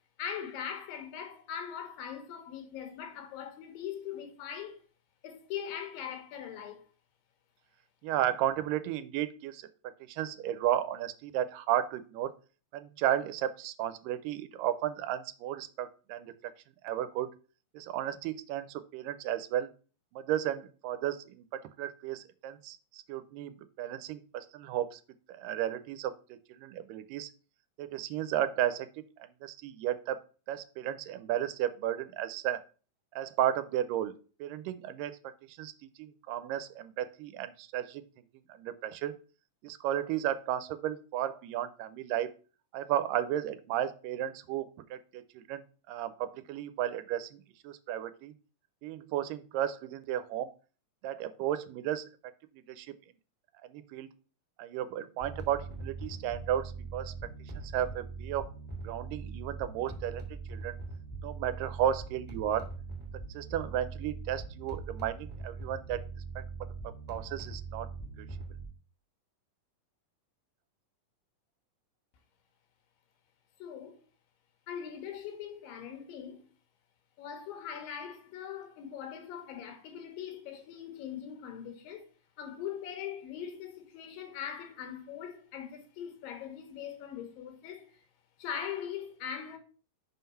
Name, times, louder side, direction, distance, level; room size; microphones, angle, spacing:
voice 1, 0.2-4.8 5.2-6.8 73.6-74.0 74.7-76.5 77.2-82.1 82.4-88.0 88.4-89.6, left 8 dB, 85° left, 2.8 m, -41 dB
voice 2, 8.0-9.7 10.1-12.3 12.7-16.3 16.8-17.3 17.7-19.7 20.1-25.0 25.4-26.1 26.5-27.3 27.8-28.9 29.4-30.2 30.5-32.6 33.2-34.2 34.4-35.2 35.5-38.0 38.5-39.1 39.6-42.3 42.7-48.3 48.8-50.5 51.0-52.1 52.7-52.9 53.7-54.1 54.6-57.1 57.6-58.5 58.8-60.2 60.5-60.8 61.2-62.7 63.3-66.0 66.4-66.5 67.1-67.9 68.2-68.3, right 11 dB, 85° right, 2.1 m, -33 dB
sound 1, 55.2-68.7, right 4 dB, 5° right, 0.8 m, -42 dB
5.8 x 3.8 x 5.4 m
omnidirectional pair, 3.9 m